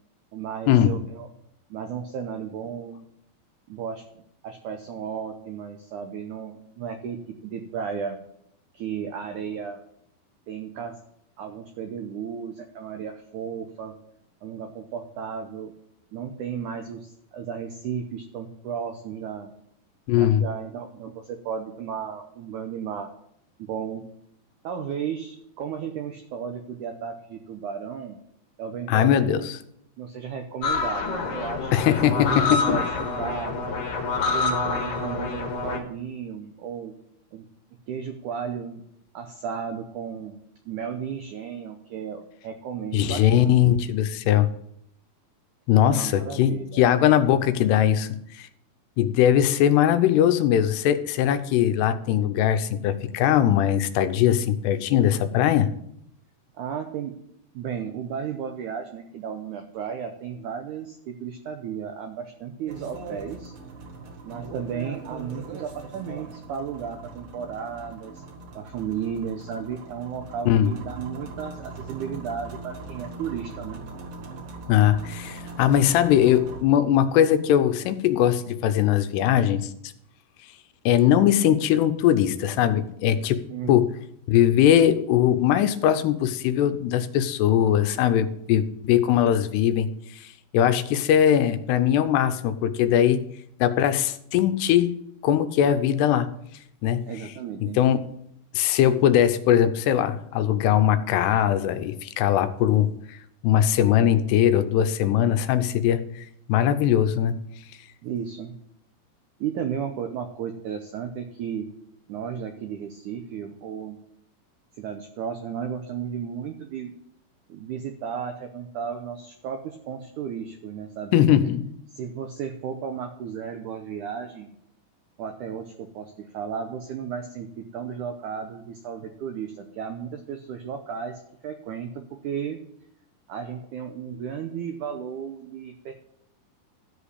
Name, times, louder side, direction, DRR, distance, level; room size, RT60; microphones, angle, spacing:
voice 1, 0.3-1.3 1.7-3.1 3.7-4.0 4.4-8.2 8.7-9.8 10.5-10.9 11.4-13.9 14.4-15.7 16.1-19.5 20.1-23.1 23.6-24.1 24.6-28.2 28.6-29.5 30.0-31.7 32.0-33.6 34.3-36.9 37.3-37.5 37.9-38.8 39.1-40.4 40.7-43.5 45.9-46.9 56.5-57.2 57.5-63.5 64.2-68.2 68.5-73.8 83.5-83.8 97.1-97.8 108.0-108.5 109.4-111.7 112.1-114.0 114.8-116.9 117.5-121.2 121.9-124.6 125.2-132.6 133.3-135.9, right 7 dB, 85° right, 6 dB, 1.7 m, -34 dB
voice 2, 20.1-20.4 28.9-29.6 31.7-32.8 42.9-44.5 45.7-48.1 48.4-48.5 49.0-55.7 70.5-70.7 74.7-79.7 80.9-83.4 83.7-83.9 84.3-89.9 90.2-90.3 90.5-93.3 93.6-94.9 95.2-96.3 96.8-97.1 97.8-98.0 98.5-102.9 103.4-106.0 106.5-107.3 121.1-121.6, left 10 dB, 85° left, 10 dB, 2.8 m, -20 dB
sound 1, 30.6-35.8, left 4 dB, 65° left, 3.1 m, -27 dB
sound 2, 62.7-76.6, right 3 dB, 55° right, 3.1 m, -40 dB
13.5 x 5.1 x 8.2 m, 0.72 s
omnidirectional pair, 4.7 m